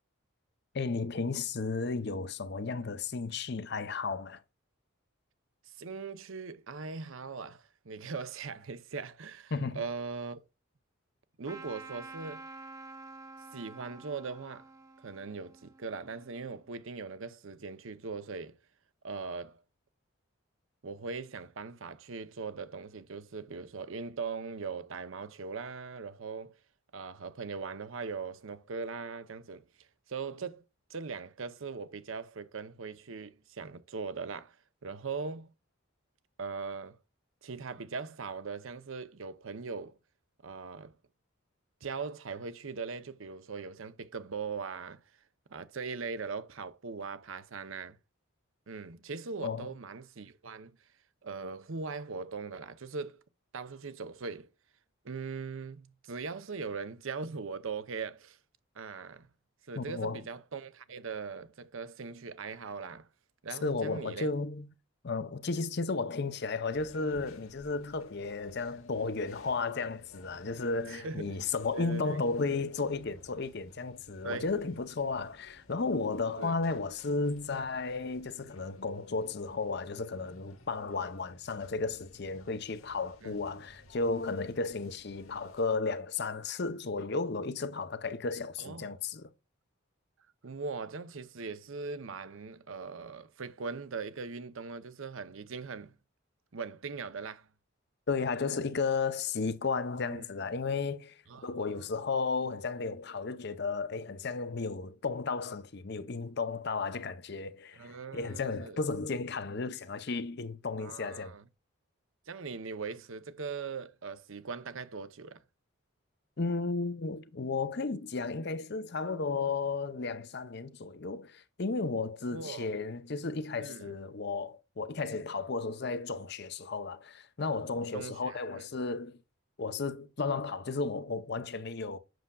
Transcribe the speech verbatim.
哎，你平时有什么样的兴趣爱好吗？兴趣爱好啊，你给我想一下。呃，如果说是喜欢做的话，可能有几个啦，但是因为我不一定有那个时间去做，所以呃，我会想办法去做的东西，就是比如说运动有打羽毛球啦，然后呃和朋友玩的话有 snooker 啦这样子，所以这这两个是我比较 frequent 会去想做的啦。然后呃，其他比较少的，像是有朋友呃教才会去的嘞，就比如说有像 pickleball 啊啊、这一类的，然后跑步啊、爬山啊，嗯，其实我都哦，蛮喜欢呃户外活动的啦，就是到处去走，所以嗯，只要是有人教我都 OK 的啊，是嗯，这个是比我较动态的这个兴趣爱好啦。然后是我我我这样你嘞？就，嗯，其实其实我听起来哈，就是你就是特别这样多元化这样子啊，就是你什么运动都对对对。会做一点做一点这样子，我觉得对，挺不错啊。然后我的话是，呢，我是在就是可能工作之后啊，就是可能傍晚晚上的这个时间会去跑步啊，嗯，就可能一个星期跑个两三次左右，然后一次跑大概一个小时这样哦，子。哇，这样其实也是蛮呃 frequent 的一个运动啊，就是很已经很稳定了的啦。对呀，就是一个习惯这样子啦。因为如果有时候很像没有跑，就觉得哎，很像没有动到身体，没有运动到啊，就感觉哎，很嗯，像很不是很是是健康的，就想要去运动一下这样。啊，这样你你维持这个呃习惯大概多久了？嗯，我可以讲应该是差不多两三年左右，因为我之哇，前就是一开嗯，始我我一开始跑步的时候是在中学时候啦。那我中学中时候呢，我学，是我是乱乱跑，就是我我完全没有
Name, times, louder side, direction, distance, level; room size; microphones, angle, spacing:
voice 1, 0.7-4.4 9.5-9.8 49.4-49.7 59.8-60.2 63.5-64.7 65.0-89.3 98.1-111.3 116.4-129.2 129.6-132.0, left 4 dB, 50° left, 0.6 m, -34 dB
voice 2, 5.8-10.4 11.4-12.4 13.5-14.7 15.0-18.6 19.0-19.6 20.8-26.5 26.9-29.6 30.1-30.6 30.9-34.6 34.8-35.5 36.4-37.0 37.4-39.9 40.4-40.9 41.8-45.0 45.5-48.0 48.7-50.8 51.2-53.2 53.5-54.5 55.0-58.4 58.8-59.3 59.7-63.1 63.4-64.3 70.9-71.3 71.7-72.2 74.2-74.5 76.4-76.6 83.2-83.4 88.6-89.0 90.4-95.9 96.5-97.5 100.1-100.2 101.3-101.5 107.7-108.8 110.8-111.4 112.3-115.4 122.3-122.7 123.6-123.9 127.9-128.6, right 4 dB, 70° right, 0.7 m, -40 dB
Trumpet, 11.4-16.5, right 3 dB, 15° right, 0.8 m, -49 dB
sound 1, 66.7-85.8, left 1 dB, 80° left, 1.7 m, -57 dB
7.7 x 6.5 x 2.3 m
head